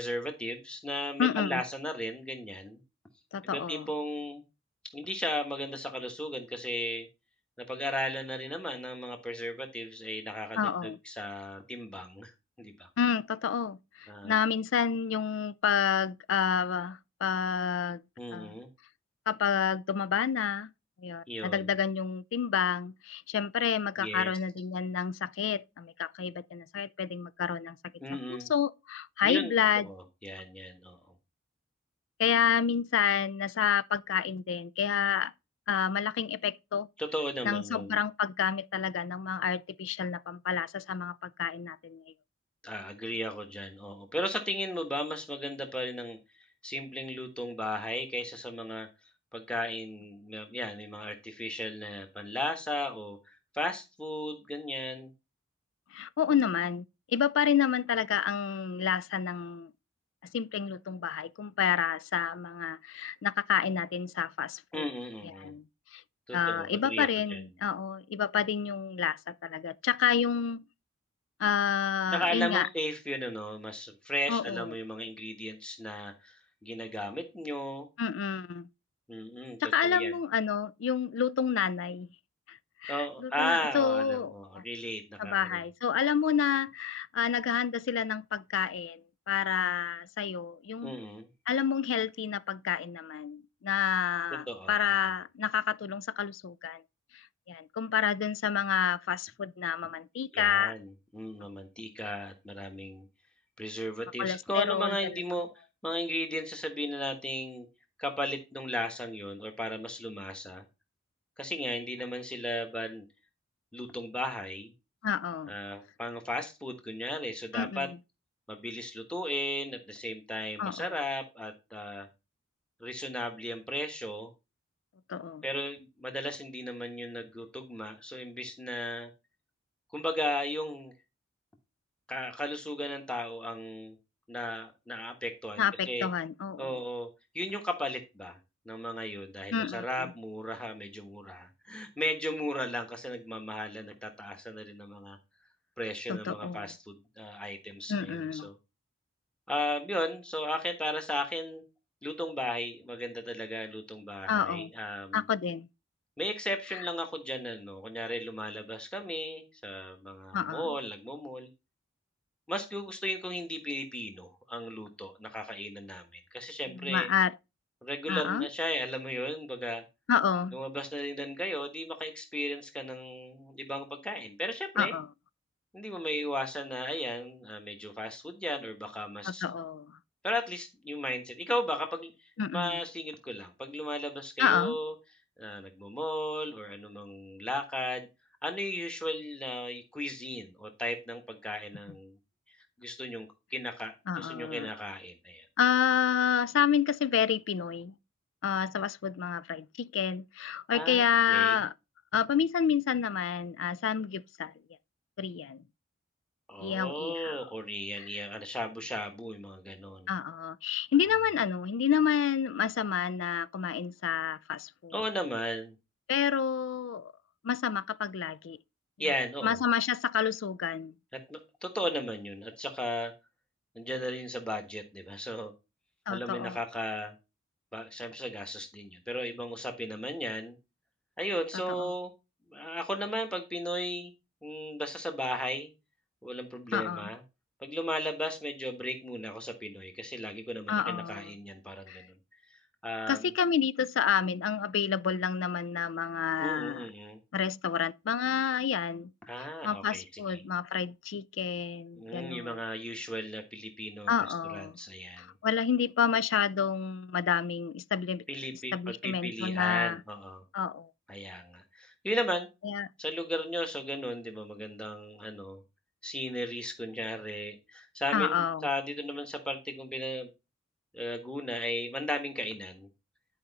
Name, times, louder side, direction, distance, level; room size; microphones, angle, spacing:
voice 1, 0.0-2.8 3.4-4.4 4.9-7.1 7.6-12.3 12.6-12.9 14.1-14.4 18.2-18.7 21.3-21.8 24.0-24.3 28.0-28.5 29.2-29.5 29.8-31.0 37.0-38.0 42.6-46.2 46.6-48.9 49.3-55.1 64.7-65.5 66.3-67.4 72.1-77.9 79.1-80.1 82.9-85.6 90.8-91.3 94.5-94.8 100.3-103.1 103.6-105.5 105.8-107.7 108.0-110.6 111.4-113.0 113.7-114.7 115.5-117.9 118.5-122.1 122.8-124.3 125.4-129.1 129.9-130.9 132.1-134.0 134.3-136.1 136.6-137.1 137.3-138.4 138.6-145.2 145.8-148.6 149.5-151.6 152.0-155.2 156.2-161.5 162.5-167.1 167.8-169.8 170.5-174.9 175.7-179.4 180.2-182.1 182.5-184.9 185.4-188.1 188.4-192.1 192.8-195.5 200.7-201.6 206.5-210.1 214.9-215.7 219.0-219.6 221.1-223.1 223.7-225.5 226.1-227.1 227.7-230.6 231.2-232.1 232.5-234.1 234.4-235.7 236.2-237.2 237.6-242.2 242.8-243.3 246.4-247.2 249.2-250.4 251.9-254.1 254.5-255.3 258.3-260.4 261.1-262.5 263.0-265.6 266.0-270.3 270.9-272.9, left 1 dB, 5° left, 1.2 m, -36 dB
voice 2, 1.2-1.6 3.3-3.9 10.6-11.0 13.0-18.0 18.3-18.5 19.3-20.7 21.0-27.8 28.3-29.9 32.2-35.3 35.7-36.9 37.4-42.0 55.9-56.8 57.1-59.7 60.3-64.8 65.4-65.6 65.9-66.0 66.3-70.6 71.4-72.7 74.3-74.7 78.0-78.7 79.6-82.1 82.5-84.6 85.2-89.0 89.3-90.9 91.5-96.8 97.5-100.7 104.2-105.2 115.0-115.5 117.5-117.9 120.6-120.9 125.1-125.4 135.6-136.7 139.5-140.1 146.1-146.7 147.9-148.5 154.3-154.7 155.1-155.7 160.3-160.8 166.8-167.3 168.1-168.5 170.1-170.6 174.8-175.1 179.2-179.9 182.4-182.8 184.4-184.8 194.1-194.7 195.6-197.9 198.4-201.7 202.1-204.5 205.2-205.6 206.6-207.4 208.0-208.2 210.1-214.9 216.1-217.1 217.4-218.6 219.4-220.9 226.1-226.6 231.8-231.9 236.7-237.1 240.7-241.3 241.9-242.0 243.1-246.8 247.3-249.1 249.6-252.6 254.1-254.8 255.2-258.2 258.7-260.0 260.5-260.9 262.6-262.9 268.1-268.7, left 8 dB, 70° left, 0.4 m, -29 dB
10.5 x 5.0 x 4.0 m
head